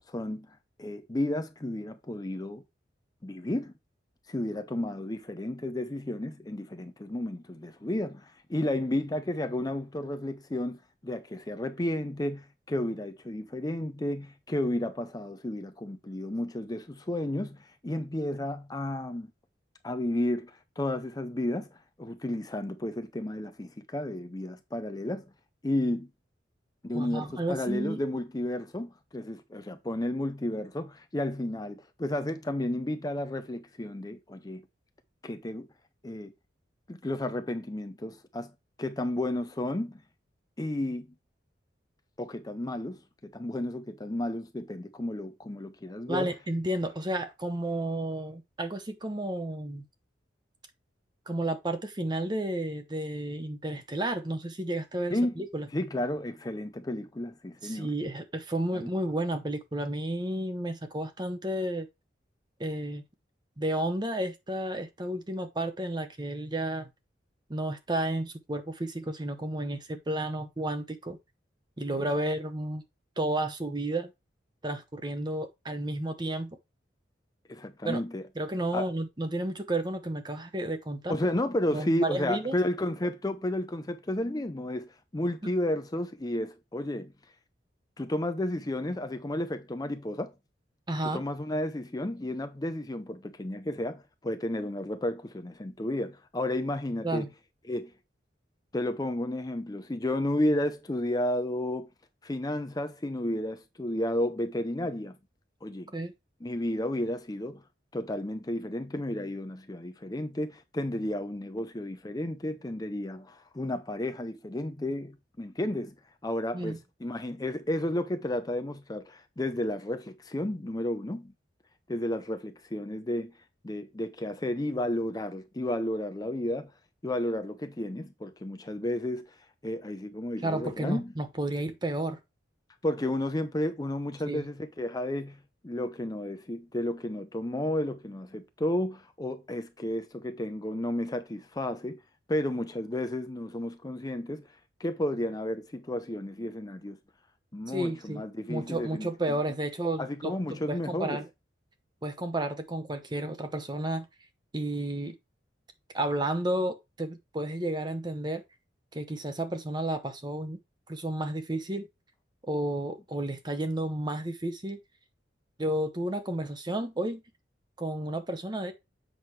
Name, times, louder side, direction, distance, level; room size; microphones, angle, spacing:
voice 1, 0.1-0.5 0.8-2.6 3.2-3.7 4.3-19.3 19.8-25.3 25.6-26.1 26.8-34.6 35.2-35.7 36.0-36.3 36.9-38.5 38.8-40.0 40.6-41.1 42.2-46.3 55.1-55.5 55.7-57.9 58.7-58.9 77.5-78.2 78.7-78.8 81.1-87.1 88.0-90.3 91.0-97.3 97.7-97.9 98.7-101.9 102.2-105.2 105.6-105.9 106.4-107.6 107.9-115.9 116.2-121.3 121.9-123.3 123.6-126.7 127.0-129.3 129.6-131.1 132.8-135.4 135.6-142.0 142.3-144.5 144.8-147.0 147.5-149.4 150.0-151.2, left 1 dB, 20° left, 0.6 m, -32 dB
voice 2, 26.9-28.0 46.1-49.9 51.3-55.7 57.6-61.9 62.6-63.0 63.6-66.9 67.5-71.2 71.8-72.8 73.2-74.1 74.6-76.5 77.8-78.0 78.4-81.2 81.7-82.6 85.4-85.5 90.9-91.2 97.0-97.3 105.9-106.1 116.5-116.8 130.4-132.2 134.3-134.4 147.7-150.4 150.7-151.3 152.0-154.1 154.5-155.1 155.9-158.4 158.9-160.6 160.9-161.9 162.5-164.8 165.6-167.2 167.8-168.7, right 1 dB, 25° right, 0.9 m, -32 dB
7.7 x 5.9 x 3.2 m
head